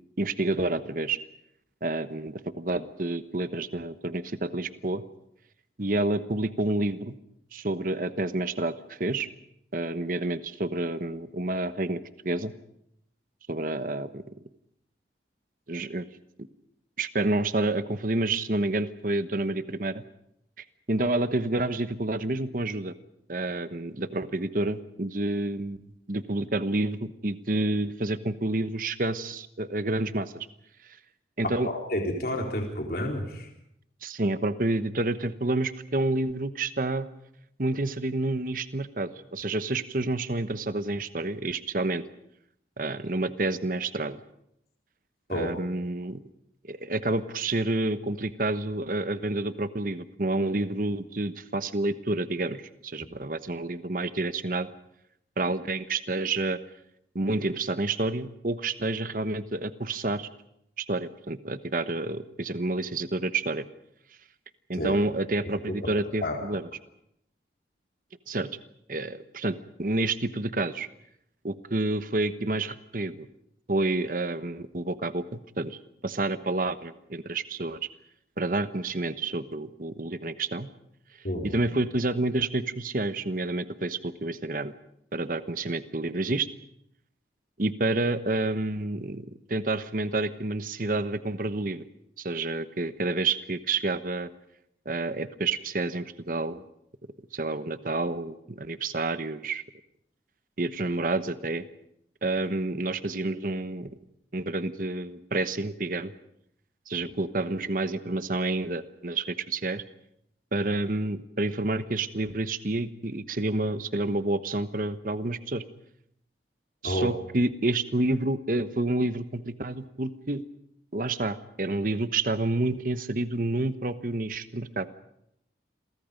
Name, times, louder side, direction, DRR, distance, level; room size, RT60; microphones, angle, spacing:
voice 1, 0.2-1.2 1.8-5.0 5.8-7.1 7.5-9.3 9.7-12.5 13.5-14.2 15.7-16.1 17.0-20.0 20.9-22.9 23.3-25.8 26.1-30.3 31.4-31.7 34.0-37.1 37.6-42.0 42.8-44.2 45.3-46.2 46.7-54.7 55.4-56.6 57.1-60.3 60.8-63.7 64.7-66.7 68.3-68.5 68.9-70.9 71.4-73.3 73.7-77.8 78.4-80.7 81.4-84.7 85.1-86.5 87.6-91.8 92.2-94.3 94.8-96.6 97.3-99.6 100.6-101.6 102.2-103.9 104.3-106.1 106.9-109.8 110.5-115.6 116.8-120.4 120.9-124.9, right 2 dB, 50° right, 12 dB, 1.1 m, -29 dB
voice 2, 31.4-33.5 45.3-45.5 64.8-64.9 65.7-65.9 66.2-66.4 81.2-81.5 116.8-117.1, left 1 dB, 55° left, 1 dB, 4.0 m, -30 dB
29.0 x 23.0 x 5.3 m, 0.75 s
head